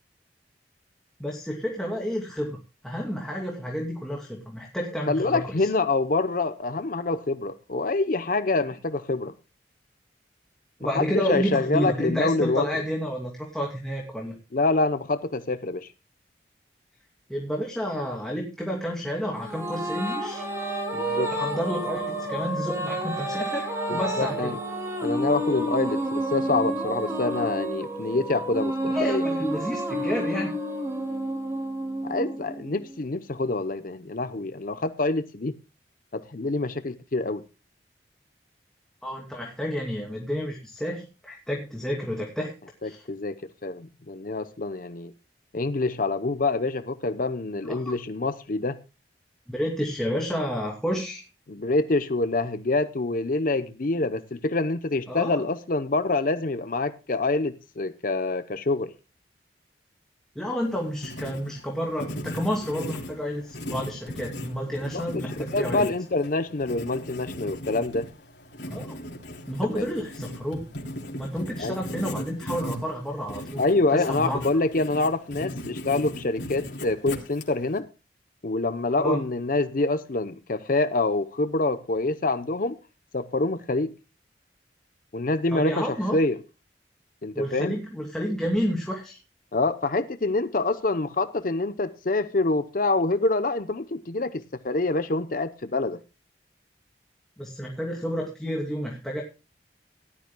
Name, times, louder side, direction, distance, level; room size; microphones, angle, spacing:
voice 1, 1.2-2.6 2.8-5.7 10.8-14.3 17.3-20.4 21.3-24.5 28.9-30.5 39.0-42.5 42.8-43.0 47.7-47.9 49.5-51.2 55.1-55.4 60.4-65.9 68.7-69.0 69.5-70.6 71.2-73.6 73.9-74.4 79.0-79.2 85.5-86.2 87.3-89.2 97.4-99.2, equal, 5° left, 2.6 m, -30 dB
voice 2, 5.1-9.3 10.9-12.6 14.5-15.9 20.9-21.3 23.9-24.6 25.0-29.4 32.1-35.6 36.1-37.4 42.8-43.3 43.6-45.1 45.5-48.8 51.5-58.9 64.9-65.2 65.5-68.1 69.7-69.9 71.6-71.8 73.6-77.9 78.4-82.8 83.1-83.9 85.1-86.4 87.2-87.8 89.5-96.0, left 2 dB, 50° left, 0.8 m, -26 dB
sound 1, 19.3-33.0, right 1 dB, 15° right, 2.8 m, -30 dB
Writing, 60.6-77.8, left 1 dB, 85° left, 3.4 m, -37 dB
18.0 x 12.0 x 2.3 m
head